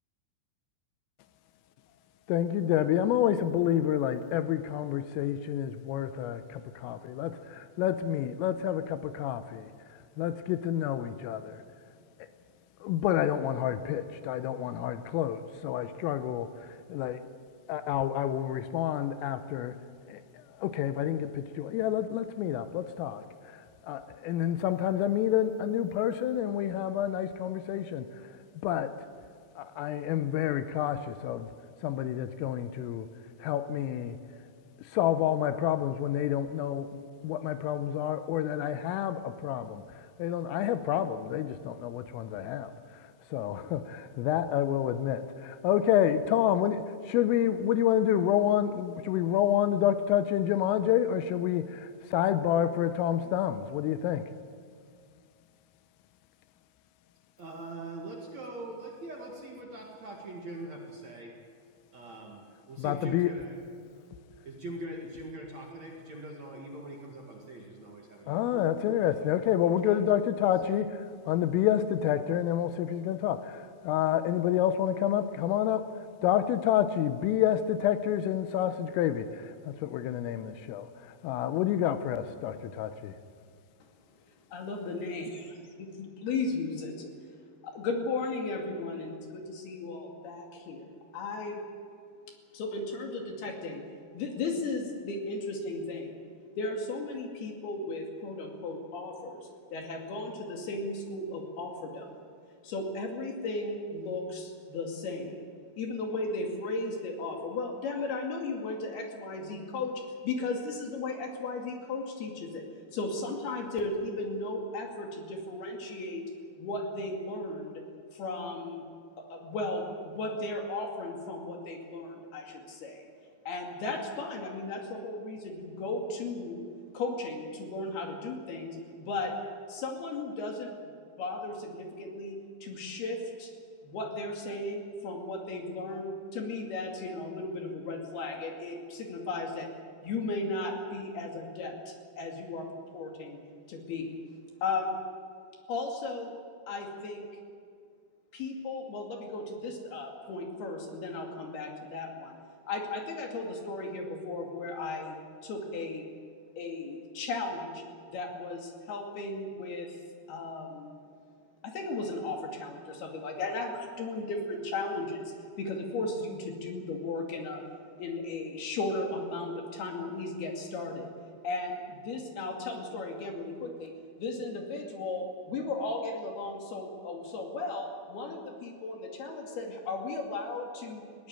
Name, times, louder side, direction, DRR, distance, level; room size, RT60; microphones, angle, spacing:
voice 1, 2.3-9.7 10.2-11.6 12.8-16.5 16.9-17.2 17.7-19.8 20.1-20.2 20.6-23.2 23.9-28.1 28.6-29.0 29.6-31.5 31.8-33.1 33.4-34.2 34.9-39.8 40.2-42.7 43.3-54.3 62.8-63.3 68.3-71.0 71.3-75.9 76.2-80.9 81.2-83.1, left 11 dB, 90° left, 11 dB, 3.5 m, -28 dB
voice 2, 57.4-61.3 61.9-63.8 64.4-69.1 69.6-70.0 70.6-70.7, right 1 dB, 45° right, -1 dB, 2.5 m, -43 dB
voice 3, 84.5-87.0 87.6-90.9 91.1-91.6 92.5-93.8 94.1-96.2 96.6-102.2 102.6-105.4 105.8-112.6 112.9-116.2 116.6-117.7 118.1-118.8 119.2-123.1 123.5-126.7 126.9-129.3 129.7-130.7 131.2-133.5 133.8-139.7 140.0-142.7 142.9-143.4 143.7-144.2 144.6-145.0 145.7-146.3 146.7-147.3 148.3-152.4 152.7-155.2 155.4-156.0 156.6-157.8 158.1-160.0 160.3-160.9 161.6-167.6 168.0-171.1 171.4-181.3, left 3 dB, 55° left, 1 dB, 4.0 m, -35 dB
20.5 x 17.0 x 9.1 m, 2.2 s
omnidirectional pair, 5.8 m